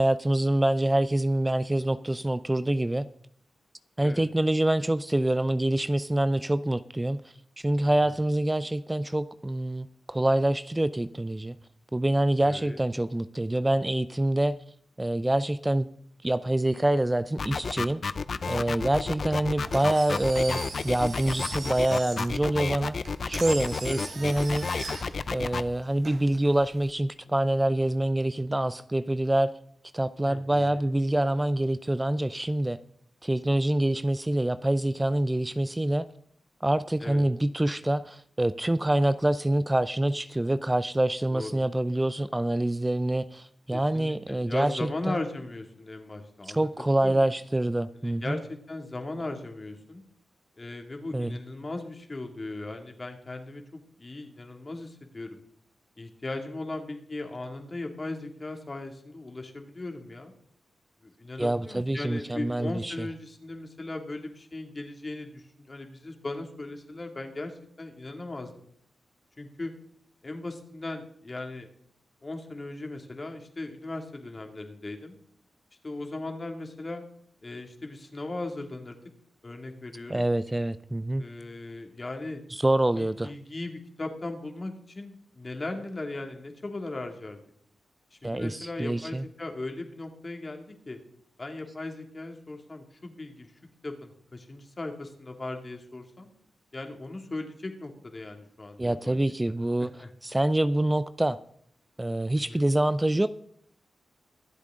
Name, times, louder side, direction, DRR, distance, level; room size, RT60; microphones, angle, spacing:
voice 1, 0.0-3.1 4.0-7.2 7.6-11.6 11.9-14.5 15.0-15.9 16.2-18.0 18.5-23.0 23.3-24.7 25.3-29.5 29.9-32.8 33.2-36.1 36.6-45.2 46.5-48.4 51.1-51.4 61.4-63.1 80.1-81.2 82.5-83.3 88.2-89.2 98.8-99.9 100.2-101.4 102.0-103.3, right 1 dB, 20° right, 14 dB, 0.5 m, -26 dB
voice 2, 7.8-8.2 12.4-12.8 23.9-24.1 30.2-31.0 37.0-37.3 41.3-41.6 43.7-46.7 47.0-47.3 47.9-50.0 50.6-55.4 56.0-60.3 61.0-68.5 69.4-69.7 70.2-71.7 72.2-75.1 75.8-77.0 77.4-79.0 79.4-80.3 81.2-82.4 83.0-87.4 88.1-91.0 91.4-93.5 93.8-96.3 96.7-99.2 99.8-100.1 102.3-102.7, left 2 dB, 40° left, 4 dB, 2.5 m, -38 dB
sound 1, 17.4-25.6, left 5 dB, 60° left, 0.6 m, -31 dB
Engine, 19.6-26.9, right 3 dB, 70° right, 3.6 m, -41 dB
23.5 x 8.2 x 3.8 m, 0.66 s
cardioid pair, 45°, 0 cm